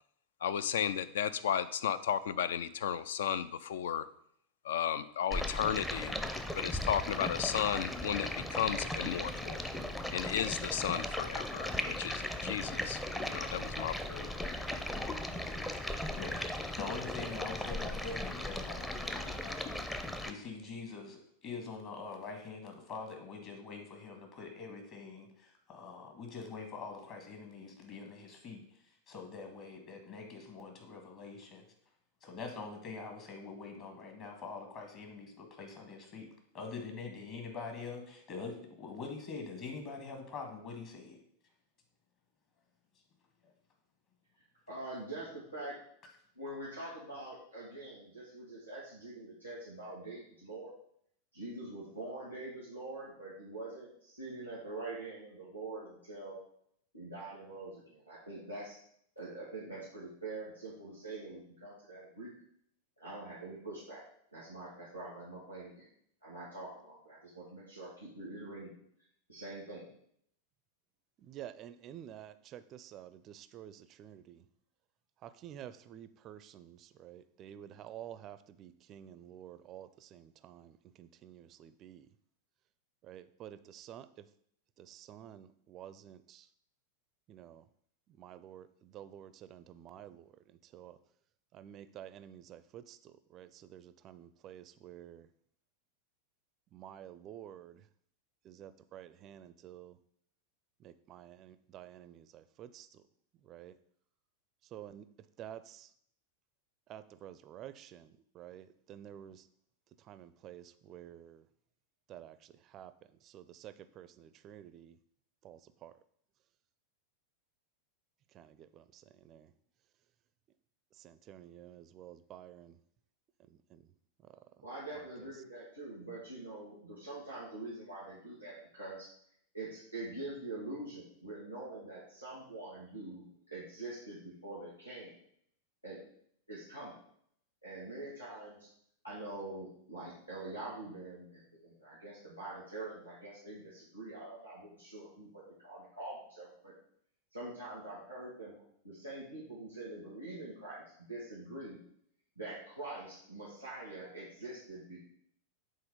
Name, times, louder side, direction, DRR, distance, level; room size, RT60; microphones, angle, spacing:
voice 1, 0.4-4.1 4.6-6.1 6.6-9.6 10.1-14.3, left 9 dB, 60° left, 14 dB, 0.4 m, -34 dB
Stream, 5.3-20.3, left 1 dB, 5° left, 0.6 m, -37 dB
voice 2, 16.2-28.6 29.1-31.6 32.2-36.3 36.5-41.2, left 4 dB, 40° left, 3 dB, 1.8 m, -44 dB
voice 3, 44.7-45.8 46.4-50.7 51.3-56.4 56.9-58.7 59.2-62.3 63.0-64.0 64.3-65.9 66.2-68.7 69.3-69.9 124.6-129.1 129.5-135.1 135.8-136.0 136.5-136.9 137.6-138.7 139.0-146.7 147.3-148.6 148.8-151.8 152.4-155.0, right 2 dB, 90° left, -10 dB, 2.2 m, -44 dB
voice 4, 71.2-74.5 75.2-82.1 83.0-84.3 84.8-86.5 87.3-87.7 88.1-91.0 91.5-95.3 96.7-97.9 98.4-100.0 100.8-103.0 103.4-103.8 104.6-105.1 105.4-105.9 106.9-109.5 110.0-111.5 112.1-112.9 113.2-115.0 115.4-115.9 118.3-119.5 120.9-122.8 123.4-123.9 124.2-124.6 124.9-125.3, right 11 dB, 35° right, 14 dB, 0.4 m, -51 dB
8.4 x 3.9 x 5.1 m, 0.68 s
figure-of-eight pair, 90°, 0 cm